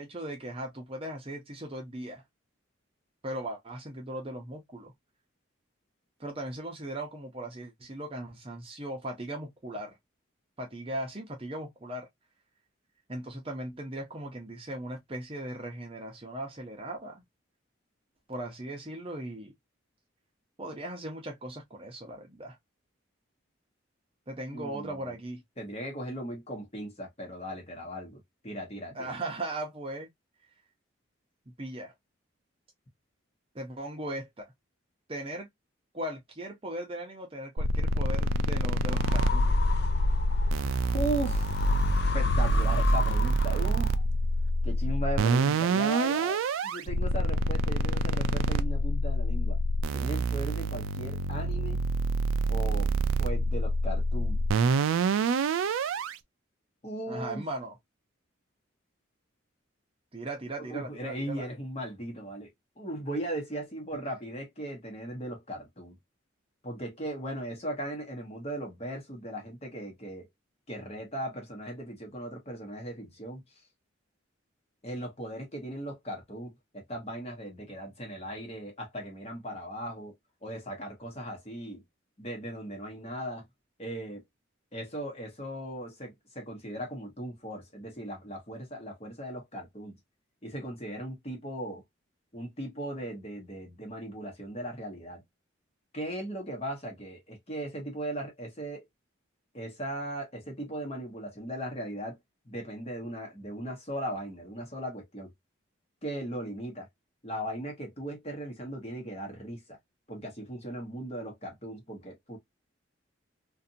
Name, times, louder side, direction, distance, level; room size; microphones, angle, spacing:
voice 1, 0.0-2.2 3.2-4.9 6.2-10.0 10.6-12.1 13.1-17.2 18.3-19.5 20.6-22.6 24.3-25.4 28.9-30.1 31.5-31.9 33.5-34.5 35.1-35.5 35.9-39.5 57.1-57.8 60.1-61.5 63.9-64.0, right 1 dB, 30° right, 0.7 m, -38 dB
voice 2, 24.5-25.1 25.6-29.1 40.9-41.6 42.1-43.9 44.6-49.6 49.9-51.8 52.5-52.9 53.2-54.4 56.8-57.4 60.6-66.0 66.6-70.3 70.7-73.4 74.8-80.1 80.4-81.8 82.2-83.5 83.8-84.2 84.7-90.0 90.4-91.8 92.3-95.2 95.9-98.9 99.5-102.2 102.5-105.3 106.0-106.9 107.2-109.8 110.1-112.4, right 1 dB, 30° left, 1.0 m, -37 dB
sound 1, 37.6-56.1, right 2 dB, 80° right, 0.3 m, -27 dB
sound 2, 38.9-44.2, left 1 dB, 55° left, 0.4 m, -28 dB
2.7 x 2.5 x 2.6 m
head